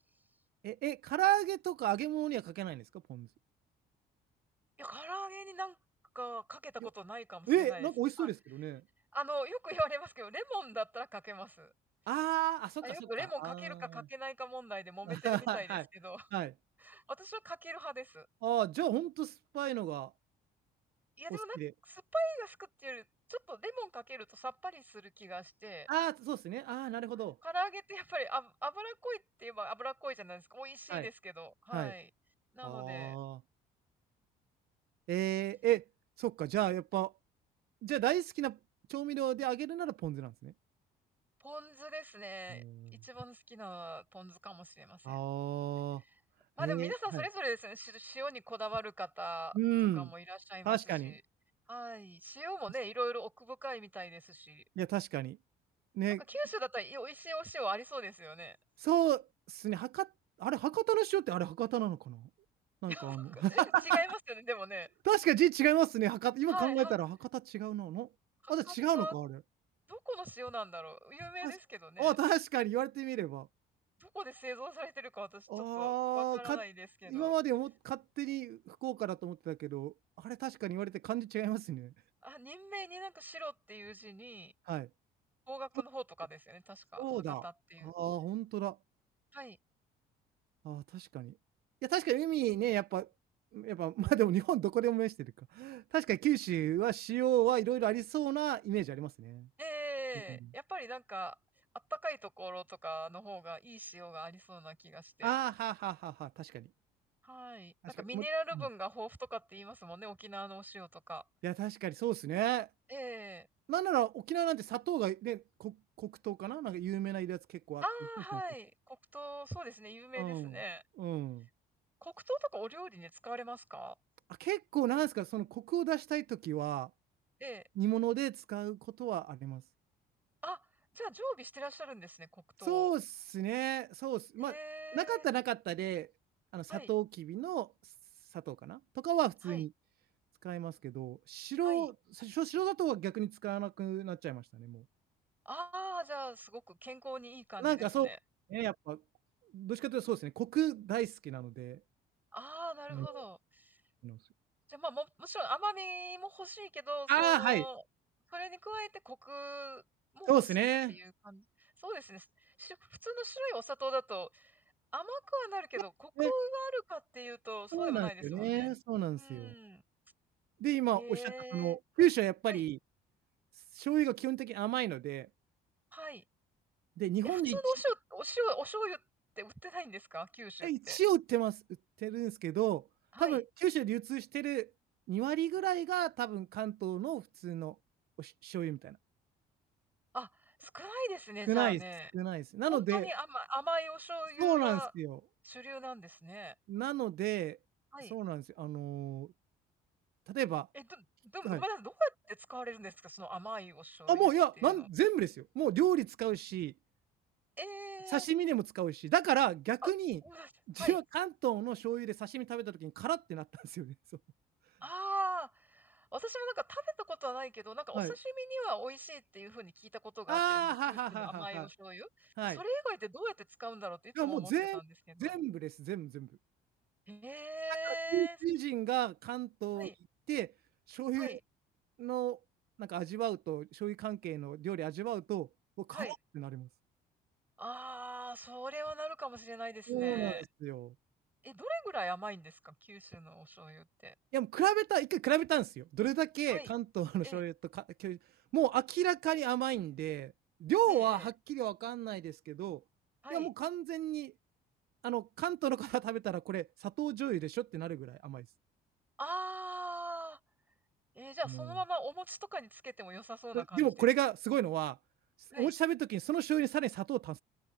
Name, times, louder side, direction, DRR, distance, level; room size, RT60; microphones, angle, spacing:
voice 1, 0.6-2.8 3.1-3.3 7.5-8.8 12.1-13.8 15.1-15.8 16.3-16.5 18.4-20.1 21.3-21.7 25.9-27.3 30.9-31.1 31.7-31.9 32.6-33.4 35.1-35.8 36.2-37.1 37.8-38.6 38.9-40.5 42.5-42.9 45.0-46.0 46.6-47.2 49.5-50.1 50.6-51.1 54.8-55.4 56.0-56.2 58.8-60.1 60.4-62.2 62.8-64.0 65.0-68.1 68.5-69.4 71.4-71.6 72.0-73.5 75.5-76.6 77.1-81.9 84.7-84.9 87.0-87.5 87.8-88.8 90.6-91.3 91.8-93.1 93.5-99.5 100.3-100.4 105.2-106.7 107.8-108.2 111.4-112.7 113.7-117.4 117.7-117.8 120.2-120.6 121.0-121.4 124.4-126.9 127.8-129.6 132.6-134.6 134.9-136.1 136.5-137.7 138.3-139.7 140.4-144.8 147.6-148.1 148.5-149.0 149.5-151.8 152.9-153.2 154.0-154.2 157.1-157.7 160.3-161.0 166.2-166.3 167.7-169.5 170.6-172.8 173.7-175.3 177.0-177.6 180.6-181.6 182.0-182.8 183.2-184.7 185.1-187.7 188.2-189.0 191.5-191.8 192.1-193.1 194.4-195.2 196.7-197.6 198.1-199.3 200.3-200.7 201.4-201.6 204.1-206.7 208.1-210.2 210.7-213.9 217.9-218.1 220.3-221.7 222.4-222.6 224.2-224.8 225.2-226.3 227.8-229.9 230.3-230.5 230.9-231.4 232.0-232.4 232.8-235.5 235.8-236.7 239.9-240.9 244.3-248.2 248.5-250.3 250.6-252.8 253.3-254.3 255.0-258.4 263.5-265.0 265.6-267.4, right 14 dB, 70° right, 0.7 m, -33 dB
voice 2, 4.8-5.8 6.1-7.9 8.2-8.3 9.1-11.7 12.8-16.3 16.8-18.3 21.2-25.9 27.4-32.1 32.5-33.2 41.4-42.6 43.0-45.2 46.6-49.6 49.9-51.2 51.7-54.6 56.1-58.6 62.9-64.9 66.5-66.9 68.4-69.1 69.9-72.1 74.0-77.3 82.2-84.5 85.5-87.9 89.3-89.6 99.6-101.3 101.9-105.3 107.2-111.2 112.9-113.5 117.8-120.8 122.0-123.9 127.4-127.6 130.4-130.6 130.9-132.3 132.6-132.9 134.4-135.3 136.7-136.9 139.5-139.6 141.6-141.9 145.4-148.2 152.3-153.8 154.7-157.8 158.3-159.8 160.1-161.4 161.8-162.3 162.6-164.6 164.9-168.7 169.1-169.8 170.9-171.8 172.5-172.6 175.9-176.2 177.2-179.0 179.4-181.0 183.1-183.4 190.1-190.3 190.6-192.1 192.7-194.9 195.4-196.5 197.9-198.1 200.7-204.3 204.6-204.7 207.6-208.3 209.8-209.9 210.2-210.5 210.8-211.0 214.8-225.3 227.1-228.4 229.7-229.9 231.2-231.4 235.9-236.1 237.6-240.4 241.4-244.1 246.5-246.7 247.2-247.4 250.9-251.3 253.2-253.5 259.2-260.4 261.1-264.1 265.5-265.7, right 2 dB, 10° right, 6.9 m, -41 dB
open air
cardioid pair, 110°, 17 cm